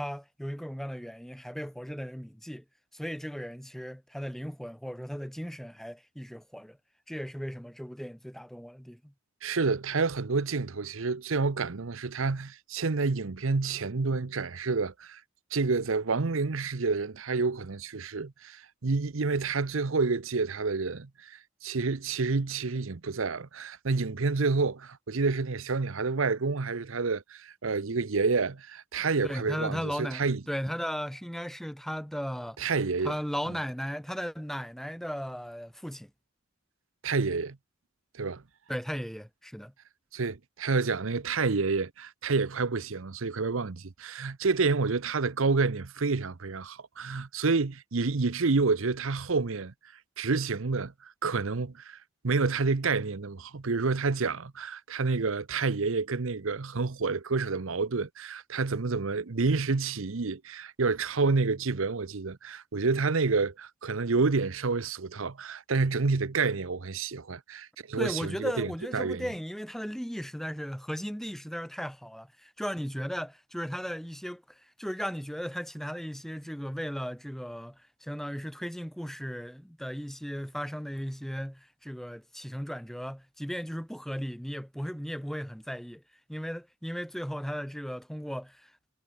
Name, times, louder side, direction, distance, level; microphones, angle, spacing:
voice 1, 0.0-2.6 2.9-6.8 7.1-9.1 29.2-32.6 33.0-36.1 38.7-39.7 68.0-86.0 86.3-88.8, equal, ahead, 5.5 m, -36 dB
voice 2, 9.4-15.2 15.5-30.4 32.6-33.1 37.0-37.6 38.2-38.4 40.1-49.7 50.2-52.0 52.2-69.2, right 4 dB, 70° right, 0.8 m, -29 dB
head